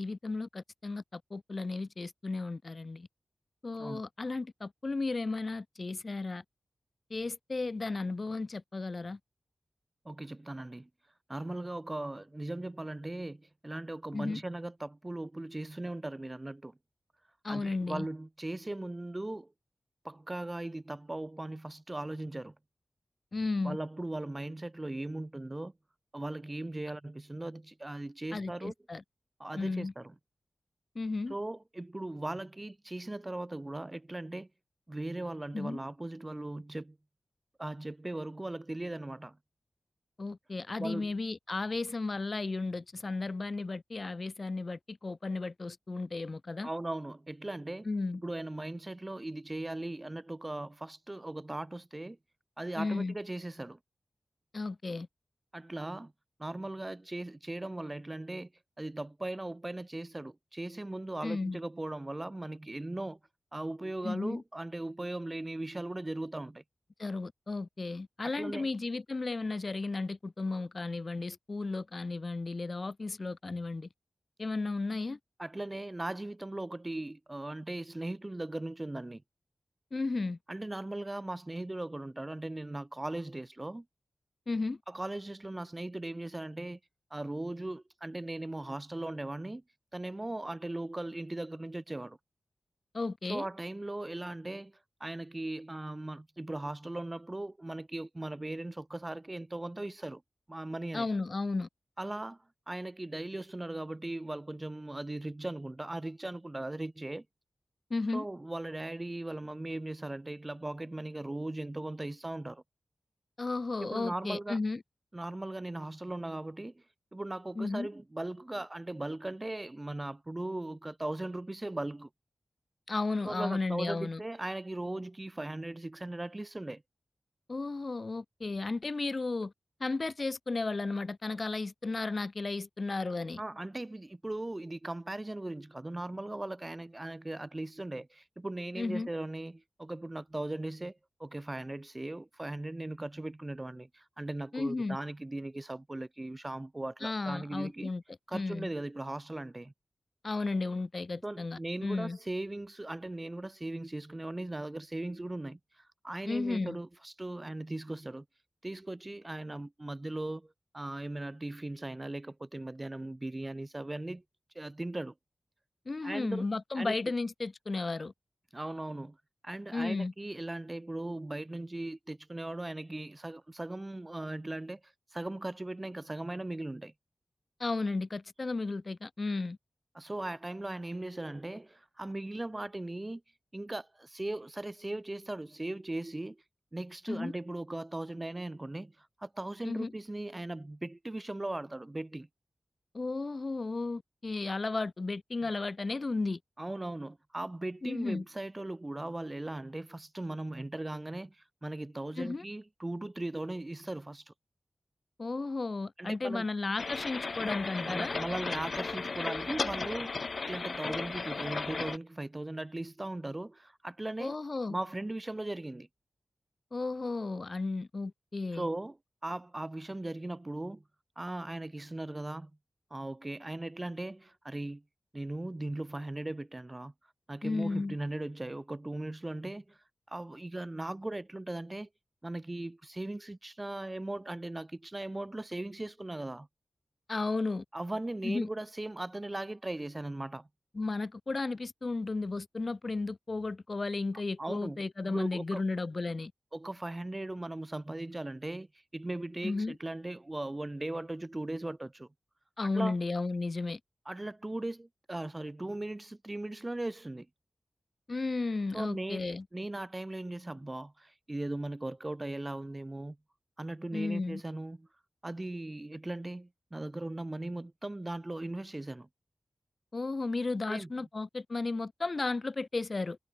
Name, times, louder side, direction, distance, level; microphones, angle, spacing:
voice 1, 0.0-3.1 3.6-6.4 7.1-9.2 14.1-14.4 17.4-18.1 23.3-23.8 28.3-29.0 29.5-29.9 30.9-31.3 35.5-35.8 40.2-46.7 47.8-48.2 52.8-53.2 54.5-55.1 61.2-61.6 64.0-64.4 67.0-73.9 74.4-75.2 79.9-80.4 84.5-84.8 92.9-93.5 100.9-101.7 107.9-108.3 113.4-114.8 117.6-117.9 122.9-124.2 127.5-129.5 129.8-133.4 138.8-139.1 144.5-145.0 147.0-148.0 148.3-148.7 150.2-152.2 156.3-156.8 165.8-168.1 169.7-170.1 177.6-179.6 187.1-187.3 189.6-189.9 192.9-196.4 197.8-198.2 202.2-202.4 205.2-208.2 214.2-214.8 216.7-218.7 227.4-228.0 237.1-237.6 238.2-238.5 240.7-246.3 249.4-249.8 252.6-253.8 258.1-259.4 263.9-264.4 269.9-273.2, left 3 dB, 50° left, 5.0 m, -34 dB
voice 2, 10.0-10.9 11.3-16.8 17.5-19.5 20.0-22.5 23.6-25.7 26.1-28.7 29.4-30.1 31.3-34.5 34.9-37.0 37.6-39.4 40.8-41.1 46.6-47.9 48.2-52.2 52.6-53.8 55.5-56.1 56.4-58.5 58.8-63.2 63.5-66.6 68.4-68.7 75.4-79.2 80.5-83.8 84.9-86.8 87.1-89.6 89.9-92.2 93.3-94.7 95.0-100.2 100.5-101.1 102.0-102.4 102.7-107.2 108.1-112.6 113.8-114.6 115.1-116.8 117.1-122.1 123.2-126.8 133.4-147.9 148.3-149.7 151.2-158.2 158.6-164.2 164.5-165.1 166.0-166.5 166.7-166.9 168.5-169.2 169.4-174.8 175.1-176.9 179.9-183.2 183.5-186.4 186.7-192.3 195.4-195.5 196.6-201.4 201.6-204.3 206.0-206.5 207.8-214.3 214.7-215.9 218.5-219.0 219.2-220.8 221.2-222.5 222.9-224.8 225.1-226.9 227.3-229.8 230.1-231.9 232.2-236.5 237.7-240.5 244.4-245.6 246.5-248.7 248.9-252.1 252.6-253.0 254.1-257.3 258.7-263.2 263.6-264.9 265.2-269.1 270.7-270.9, right 2 dB, 30° right, 6.5 m, -38 dB
sound 1, 206.8-212.0, left 4 dB, 65° left, 4.2 m, -35 dB
cardioid pair, 55°, 0 cm